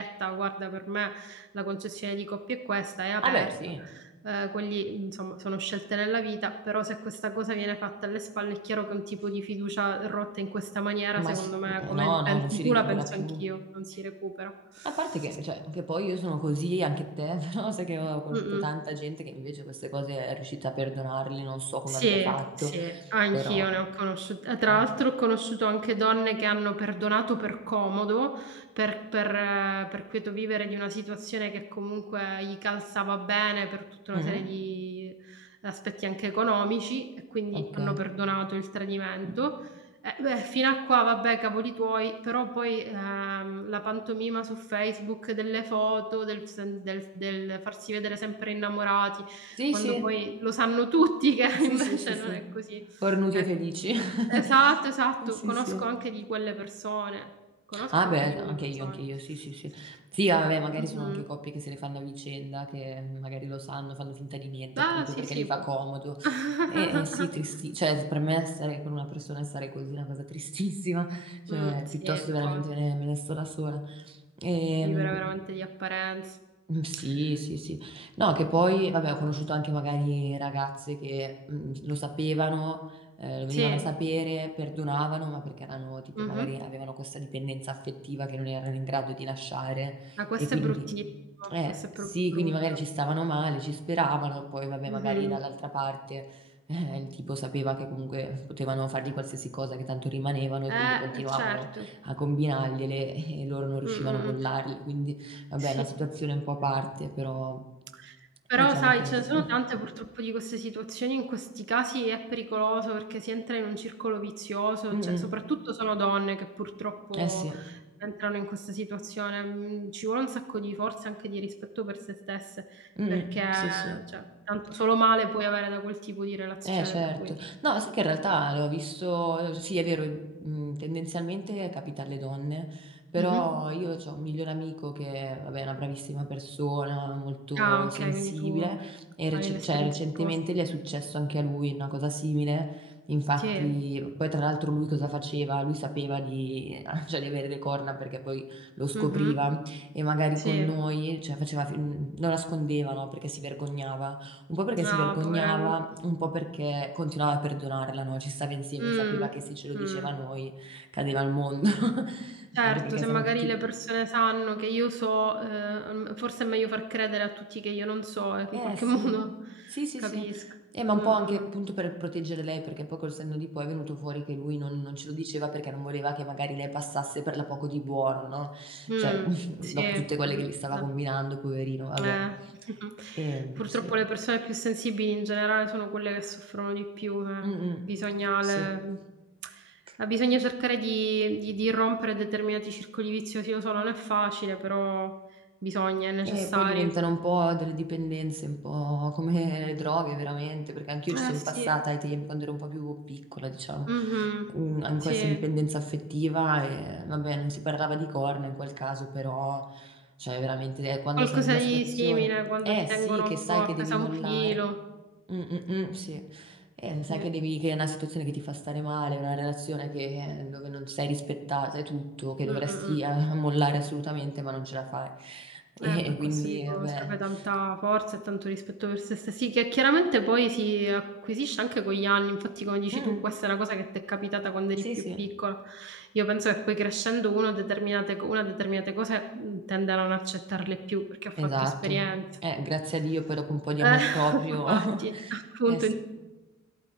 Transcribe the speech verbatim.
guarda, per me la concezione di coppia è questa, è Ah beh, aperta. sì. Eh, quelli insomma sono scelte nella vita, però se questa cosa viene fatta alle spalle è chiaro che un tipo di fiducia rotta in questa maniera, Ma secondo s me, come no, no, non pensi si tu, la recupera penso più. anch'io, non si recupera. A parte che, cioè, che poi io sono così, anche te, però sai che ho conosciuto Mm-mm. tanta gente che invece queste cose è riuscita a perdonarli, non so come abbia Sì, fatto, sì, anch'io ne però ho conosciut eh, tra l'altro ho conosciuto anche donne che hanno perdonato per comodo, per per eh, per quieto vivere di una situazione che comunque gli calzava bene per tutta una serie Mh-mh. di aspetti anche economici e quindi hanno Okay. perdonato il tradimento. Eh, beh, fino a qua vabbè, cavoli tuoi, però poi ehm, la pantomima su Facebook delle foto, del, sen- del- del farsi vedere sempre innamorati, Sì, quando sì. poi lo sanno tutti che Sì, sì, sì, invece non è sì. così. Cornuti e Ecco. felici. Esatto, esatto, Sì, conosco sì. anche di quelle persone, conosco Ah anche di beh, quelle anche io, anche persone. io, sì, sì, sì. Sì, vabbè, magari sono anche Mhm. coppie che se le fanno a vicenda, che magari lo sanno, fanno finta di niente Ah, appunto sì, perché gli sì. fa comodo. E, e sì, tristi, cioè per me stare con una persona e stare così è una cosa tristissima, Mm, cioè sì, piuttosto veramente me infatti, ne, me ne sto da sola. vivere Ehm, veramente di apparenze. Mm, Sì, sì, sì. No, che poi, vabbè, ho conosciuto anche magari ragazze che mm, lo sapevano, eh, lo venivano a Sì. sapere, perdonavano, ma perché erano tipo, magari Mhm. avevano questa dipendenza affettiva che non erano in grado di lasciare Ma e questo è quindi, bruttissimo, questo è eh, proprio sì, quindi magari ci brutto. stavano male, ci speravano, poi vabbè, magari Mhm. dall'altra parte eh, il tipo sapeva che comunque potevano fargli qualsiasi cosa, che tanto rimanevano e quindi Eh, continuavano certo. a combinargliele e loro non Mm, riuscivano a mm, mm. mollarli, quindi vabbè, è una Sì. situazione un po' a parte, però Però diciamo sai, ce ne sono che tante purtroppo di queste situazioni, in questi casi è pericoloso perché si entra in un circolo vizioso, cioè Mh-mh. soprattutto sono donne che Eh purtroppo sì. entrano in questa situazione. Mm, Ci vuole un sacco di forza e anche di rispetto per se stesse, perché Mh-mh. Sì, sì. cioè, tanto solo male puoi avere da quel tipo di Eh relazione, per certo. cui... No, sai che in realtà l'ho visto sì è vero, mhmm, tendenzialmente capita alle donne, però Mhm. io c'ho un migliore amico che vabbè è una bravissima persona, Ah, molto ok, quindi tu sensibile e hai rece cioè l'esperienza opposta. recentemente gli è successo anche a lui una cosa simile, Sì. infatti poi tra l'altro lui cosa faceva? Lui sapeva di cioè di avere le corna perché poi lo Mhm. scopriva e magari con Sì. noi, cioè faceva fi mhmm, lo nascondeva, no, perché si vergognava. Un po' perché si Ah, poverello. vergognava, un po' perché continuava a perdonarla, no, ci stava insieme, sapeva che se Mm, ce lo diceva a mm. noi cadeva il mondo. Anche Certo, perché se siamo magari le tutti persone sanno che io so, ehm, forse è meglio far credere a tutti che io non so, e in eh qualche sì. modo Sì, sì, sì. capisco. Eh, ma un po' anche Mm, appunto per proteggere lei, perché poi col senno di poi è venuto fuori che lui non non ce lo diceva perché non voleva che magari lei passasse per la poco di buono, no, mm. cioè Mm, dopo tutte sì, quelle che gli stava brutta. combinando, poverino, vabbè. Eh, Ehm, Purtroppo le sì. persone più sensibili in generale sono quelle che soffrono di più. eh. Mh-mh. Bisogna, Sì. le- eh, bisogna cercare di, di, di rompere determinati circoli viziosi. Lo so, non è facile, però bisogna, è E poi necessario. diventano un po' delle dipendenze, un po' come le droghe veramente, perché anch'io ci Eh son sì. passata ai tempi quando ero un po' più piccola, diciamo, Mhm. mhmm, in questa Sì. dipendenza affettiva e vabbè, non si parlava di corna in quel caso, però cioè veramente eh, quando sei in Qualcosa una di simile, situazione quando ti eh sì, tengono che un sai po' che devi appesa a un mollare. filo. Mh, mh, mh, sì. Eh, sai che Sì. devi che è una situazione che ti fa stare male, una relazione che dove non sei rispettata e tutto, che Mm, mm, dovresti, mm. ehm, mollare assolutamente, ma non ce la fai. Eh, E per questo quindi dico, serve vabbè. tanta forza e tanto rispetto per se stessi, che chiaramente poi si acquisisce anche con gli anni. Infatti, come dici tu, Mh. questa è una cosa che ti è capitata quando eri Sì, più sì. piccola. Io penso che poi crescendo uno determinate, co- una determinate cose mm, tende a non accettarle più perché ha fatto Esatto. esperienza. Eh, grazie a Dio poi dopo un po' di Eh, amor proprio infatti, eh appunto, sì.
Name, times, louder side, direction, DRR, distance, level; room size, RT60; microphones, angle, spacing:
voice 1, 0.0-3.5 3.9-14.9 18.3-18.7 21.9-39.6 40.0-52.8 53.3-53.4 54.3-57.3 57.7-58.1 58.4-59.0 60.8-61.2 64.8-65.6 66.2-67.3 71.5-72.6 74.8-76.4 83.5-83.9 86.2-86.5 90.2-91.0 91.4-91.5 92.0-92.5 94.9-95.4 100.7-101.8 103.8-104.3 105.6-105.8 108.0-108.2 108.5-117.4 118.0-121.5 121.8-122.0 122.3-122.4 122.7-127.3 133.2-133.4 137.6-138.8 139.3-139.9 140.2-140.3 143.4-143.7 148.9-149.3 150.4-150.7 154.8-155.7 158.8-159.3 159.7-160.1 162.5-169.8 170.0-170.4 170.9-171.5 178.9-179.3 179.8-180.0 180.3-180.4 180.7-180.9 182.0-182.4 182.6-187.5 187.9-189.0 189.4-195.2 195.6-196.9 201.1-201.7 203.9-204.5 205.0-205.4 211.2-214.8 217.1-217.2 222.4-223.0 225.8-226.0 226.3-234.9 235.2-241.3 241.6-242.2 243.8-244.4 244.7-245.9, right 4 dB, 60° right, 9 dB, 0.6 m, -29 dB
voice 2, 3.2-3.8 11.2-13.4 14.8-23.0 23.3-23.6 24.7-24.8 34.1-34.4 37.5-38.0 39.2-39.4 49.6-50.0 51.7-52.4 53.0-54.5 55.2-55.8 57.7-66.3 66.7-75.2 76.7-90.8 91.5-91.7 92.1-96.4 96.7-107.6 108.6-109.5 114.9-115.3 117.1-117.6 123.0-124.0 126.6-163.5 168.5-169.2 169.7-182.2 183.1-183.9 187.4-187.8 188.4-188.7 189.9-190.0 196.2-204.3 204.5-212.3 212.7-214.6 215.3-227.4 232.9-233.2 234.8-235.2 241.4-242.2 242.4-245.4 245.7-245.8, right 2 dB, 30° right, 8 dB, 0.9 m, -31 dB
17.0 x 11.5 x 4.3 m, 1.1 s
head